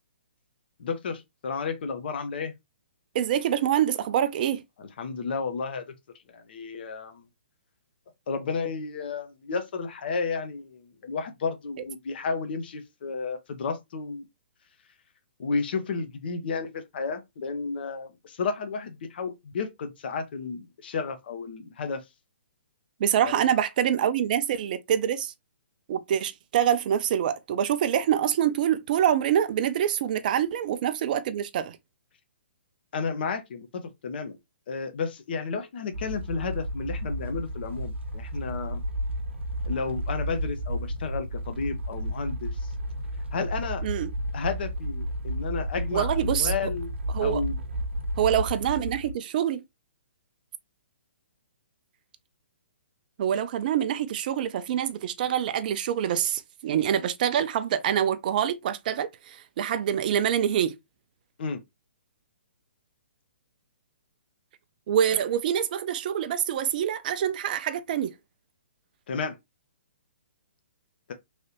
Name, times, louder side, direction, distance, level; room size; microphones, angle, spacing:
voice 1, 0.8-2.5 5.0-5.8 6.3-7.3 8.3-14.2 15.4-22.0 23.2-23.4 32.9-34.4 34.7-38.8 39.6-42.7 43.3-43.8 44.3-46.9 47.2-47.6 61.4-61.6 69.1-69.4, left 4 dB, 55° left, 0.7 m, -32 dB
voice 2, 3.1-4.6 23.0-25.3 25.9-31.8 43.8-44.1 45.9-46.5 47.1-47.4 48.2-49.6 53.2-60.7 64.9-68.1, right 9 dB, 45° right, 0.5 m, -25 dB
sound 1, 35.9-49.1, equal, 75° right, 0.8 m, -32 dB
3.2 x 2.7 x 2.8 m
figure-of-eight pair, 130°, 6 cm